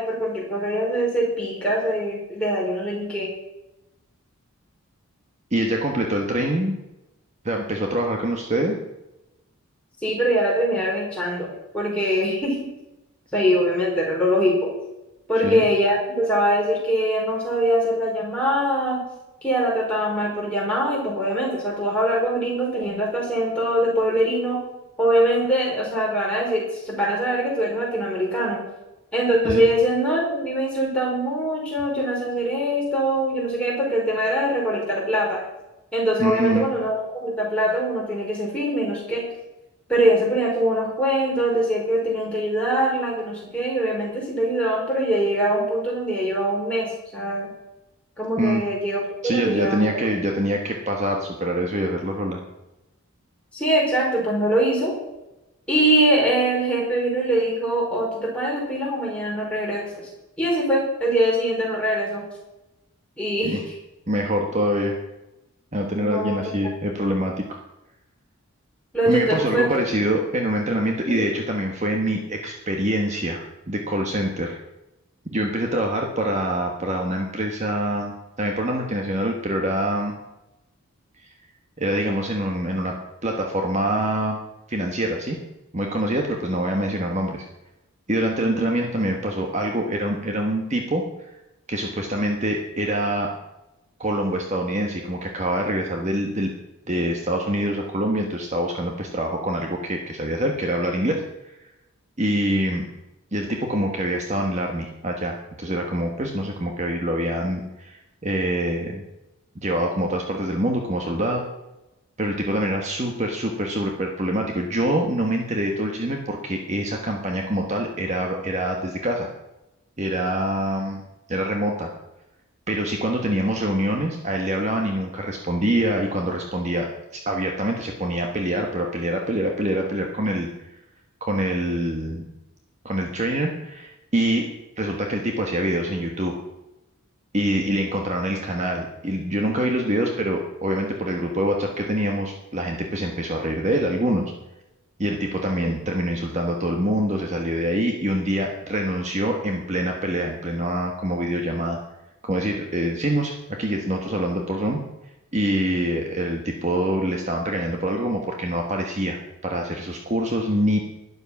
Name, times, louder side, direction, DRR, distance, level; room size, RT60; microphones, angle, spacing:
voice 1, 0.0-3.3 10.0-11.5 11.7-12.6 13.3-14.7 15.3-19.0 19.4-24.6 25.0-28.6 29.1-35.4 35.9-39.2 39.9-47.5 48.2-49.9 53.5-54.9 55.7-59.8 60.4-62.2 63.2-63.6 66.0-66.4 68.9-69.8 71.1-71.2 88.5-88.6 145.6-145.7, right 1 dB, 5° left, -4 dB, 4.8 m, -23 dB
voice 2, 5.5-6.8 7.4-8.8 15.4-15.7 29.4-29.6 36.2-36.7 48.4-48.6 49.2-52.4 63.4-63.6 64.1-65.0 65.7-67.6 69.1-74.6 75.3-80.1 81.8-82.9 83.2-84.4 84.7-85.4 85.7-87.4 88.1-91.3 91.7-93.3 94.0-96.5 96.9-101.7 102.2-102.9 103.3-109.0 109.6-111.4 112.2-119.3 120.0-121.0 121.3-121.9 122.7-126.9 127.1-130.7 131.2-132.2 132.8-136.4 137.3-144.3 145.0-151.8 152.2-154.8 155.3-160.9, right 1 dB, 30° right, 2 dB, 1.3 m, -25 dB
12.5 x 11.0 x 6.0 m, 0.95 s
head